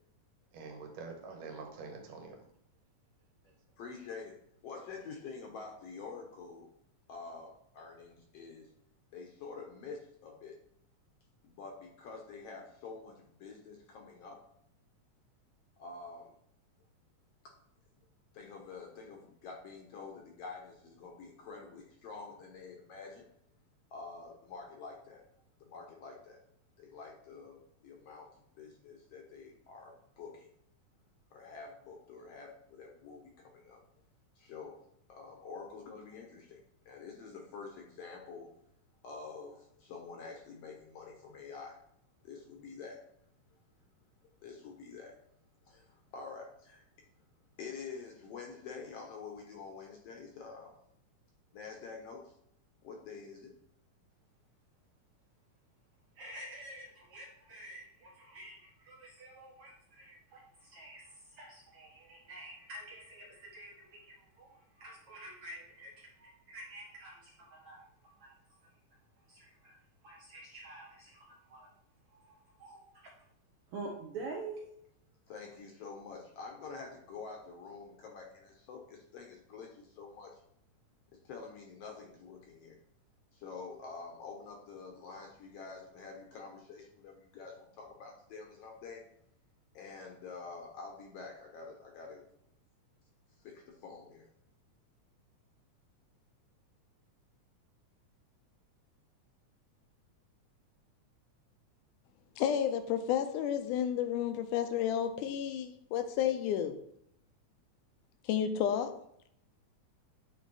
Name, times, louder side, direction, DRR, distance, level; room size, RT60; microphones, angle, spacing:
voice 1, 0.5-2.5 3.5-3.6, right 4 dB, 90° right, 3 dB, 2.8 m, -46 dB
voice 2, 3.8-4.4 4.6-6.7 7.1-8.7 9.1-10.6 11.4-14.4 15.8-16.3 18.3-23.3 23.9-25.2 25.6-26.4 26.8-28.3 28.6-30.5 31.3-33.8 34.3-34.7 35.1-38.5 39.0-41.8 42.2-43.0 44.4-45.1 45.6-46.9 47.6-50.7 51.5-52.3 52.8-53.5 75.3-80.4 81.2-82.8 83.3-89.0 89.7-92.3 93.4-94.3, left 4 dB, 70° left, 1 dB, 1.6 m, -47 dB
voice 3, 56.1-67.9 68.2-68.4 68.6-68.7 69.3-71.7 72.1-73.2 73.7-74.7, right 2 dB, 75° right, -1 dB, 1.4 m, -48 dB
voice 4, 102.4-106.8 108.2-108.9, left 9 dB, 85° left, 8 dB, 2.2 m, -31 dB
9.1 x 3.6 x 3.9 m, 0.71 s
omnidirectional pair, 3.6 m